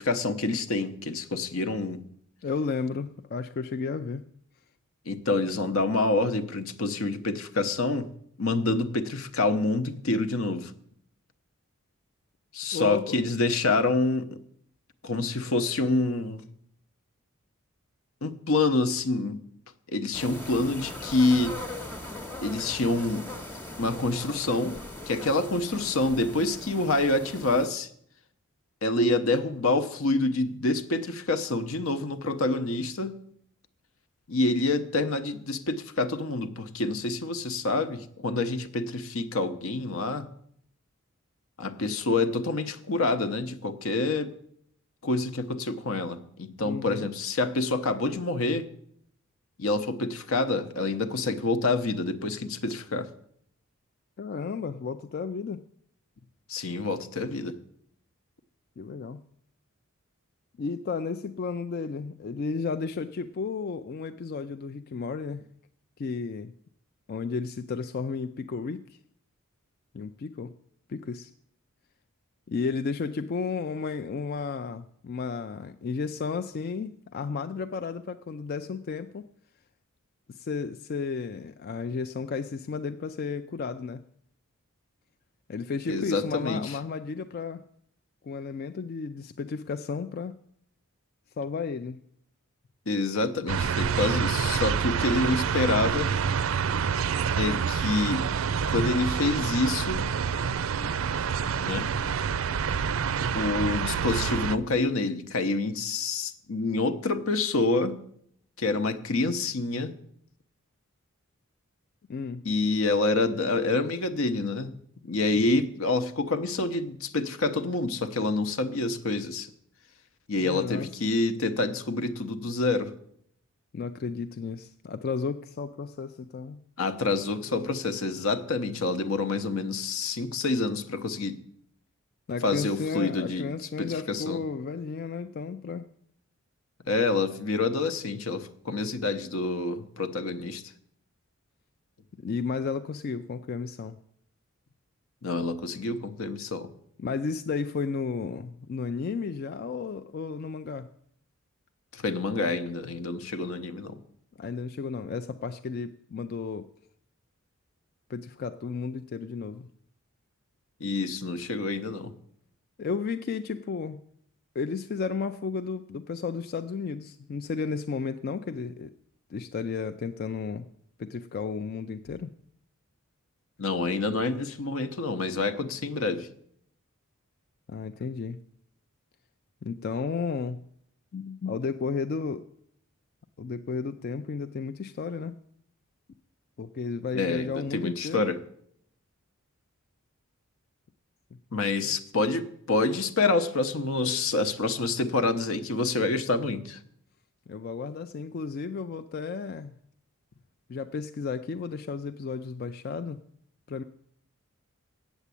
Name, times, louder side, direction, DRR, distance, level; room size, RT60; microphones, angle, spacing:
voice 1, 0.0-2.0 5.1-8.1 8.4-10.7 12.5-14.3 15.0-16.4 18.2-19.4 19.9-21.6 22.4-23.3 23.8-24.8 25.1-27.9 28.8-33.1 34.3-40.3 41.6-44.3 45.0-48.7 49.6-53.1 56.5-57.5 85.9-86.7 92.9-96.1 97.4-98.2 98.7-100.1 101.6-101.9 103.3-108.0 108.6-109.9 112.4-114.7 115.0-119.5 120.3-122.9 126.8-131.4 132.4-133.5 133.8-134.4 136.9-140.6 145.2-146.7 151.9-154.0 160.8-162.1 173.6-176.3 187.1-188.4 191.5-196.8, left 3 dB, 70° left, 10 dB, 0.8 m, -27 dB
voice 2, 2.4-4.2 12.7-13.2 46.6-47.1 54.2-55.6 58.8-59.2 60.6-65.4 66.0-66.5 67.1-69.0 69.9-70.5 70.9-71.3 72.5-79.3 80.3-84.0 85.5-87.6 88.2-90.3 91.4-92.0 112.1-112.4 120.4-120.9 123.7-126.6 132.3-135.9 142.2-144.0 147.0-150.9 154.4-156.7 158.1-159.7 162.8-164.0 164.6-168.9 169.3-170.7 171.0-172.3 177.7-178.4 179.6-180.6 181.1-182.5 183.4-185.3 186.6-188.3 191.5-192.0 197.5-199.7 200.7-203.2 203.7-203.8, left 5 dB, 45° left, 10 dB, 0.3 m, -33 dB
sound 1, 20.1-27.7, left 1 dB, 10° left, 1.0 m, -40 dB
sound 2, 93.5-104.6, right 6 dB, 70° right, 0.4 m, -27 dB
8.1 x 7.1 x 8.3 m, 0.69 s
head